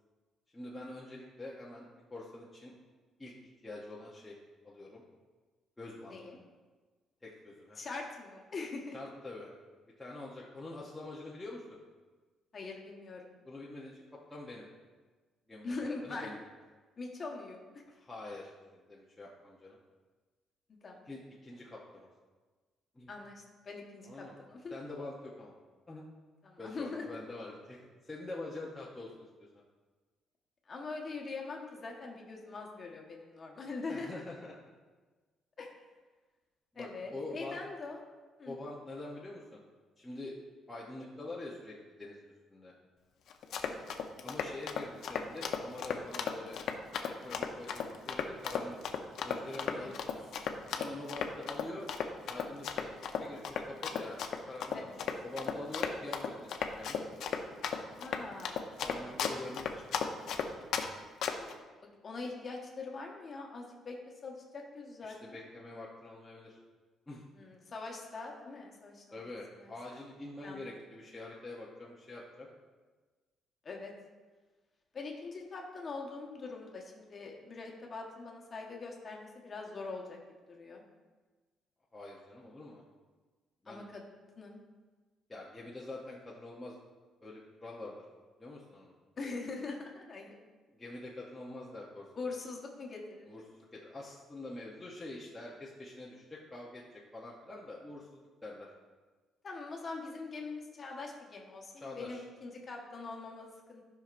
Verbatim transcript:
Şimdi ben öncelikle hemen bir korsan için ilk ihtiyacı olan şey alıyorum. Göz bandı. Neyi? Tek gözüme. Şart mı? Şart tabii. Bir tane olacak. Onun asıl amacını biliyor musun? Hayır, bilmiyorum. Bunu bilmediğin için kaptan benim. Ben Miço muyum? Hayır. Ben Miço yapmam canım. Tamam. İki, ikinci kaptanım. Anlaştık. Ben ikinci kaptanım. Sen de bant yok ama. Tamam. Ben de var. Tek. Senin de bacağın tahta olsun istiyorsan. Ama öyle yürüyemem ki, zaten bir gözüm az görüyor benim normalde. Evet. O neden de o? O bant neden biliyor musun? Şimdi aydınlıktalar ya sürekli denizin üstünde. Ama şeye girdiklerinde kameralardan böyle yapıyorum, karanlık. Gözlerimi alıp sonra bu bantı alıyor, aydınlıkta bir gözünü kapatıyor ya, karanlık. O bantı alıyor, bir an öyle ona ihtiyaçları var mı ya? Azıcık beklese alışacak gözü zaten. İşte beklemeye vaktin olmayabilir. hmm, savaşta değil mi? Savaşta. Tabii. Acil inmen yani. Gerekli bir şey. Haritaya bakacağım, bir şey yapacağım. Evet. Ben ikinci kaptan olduğum durumda şimdi mürettebatın bana saygı göstermesi biraz zor olacak gibi duruyor. Hayır canım, olur mu? Ben... Ama kadının. Ya gemide zaten kadın olmaz. Öyle bir kural vardır. Biliyor musun onu? Hayır. Gemide kadın olmaz der korsan. Uğursuzluk mu getirir? Uğursuzluk getirir. Aslında mevzu şey işte, herkes peşine düşecek, kavga edecek falan filan da uğursuzluk derler. Tamam, o zaman bizim gemimiz çağdaş bir gemi olsun. Çağdaş. Benim ikinci kaptan olmama sıkıntı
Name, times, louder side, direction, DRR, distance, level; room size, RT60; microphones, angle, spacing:
voice 1, 0.5-2.7 3.2-3.3 3.6-4.4 4.6-5.0 5.8-6.2 7.2-7.8 8.9-9.5 10.0-11.8 13.4-14.0 14.3-14.7 15.5-15.7 16.0-16.4 17.9-19.8 21.1-22.1 22.9-23.1 24.0-24.3 24.7-25.5 25.9-26.0 26.6-29.3 33.9-34.5 36.7-37.6 38.5-39.6 40.0-40.3 40.7-42.7 44.2-46.6 47.1-48.8 49.2-50.2 50.8-51.9 52.3-52.9 53.2-54.2 54.5-54.9 55.2-56.5 56.8-57.0 58.8-59.9 61.4-61.5 65.0-66.6 67.1-67.2 69.1-72.5 81.9-82.8 83.6-83.9 85.3-86.8 87.2-88.0 88.4-88.9 90.7-92.1 93.3-98.7 101.7-102.2, left 2 dB, 10° left, -5 dB, 0.8 m, -45 dB
voice 2, 7.8-9.0 12.5-13.3 15.6-16.4 17.0-17.8 20.8-21.0 23.1-24.7 26.4-27.1 30.7-34.1 35.6-35.7 36.7-38.0 38.4-38.6 43.6-44.0 49.8-50.0 54.7-55.0 58.0-58.7 61.4-61.5 62.0-64.0 64.2-65.4 67.4-69.2 69.5-69.7 70.4-70.6 73.6-73.9 74.9-80.2 80.5-80.8 83.7-84.0 84.3-84.6 89.2-90.3 92.2-93.3 99.4-103.8, left 3 dB, 30° left, 0 dB, 1.2 m, -43 dB
Run, 43.3-60.9 61.2-61.5, left 7 dB, 60° left, 0.6 m, -35 dB
14.0 x 5.8 x 2.5 m, 1.3 s
cardioid pair, 175°, 0 cm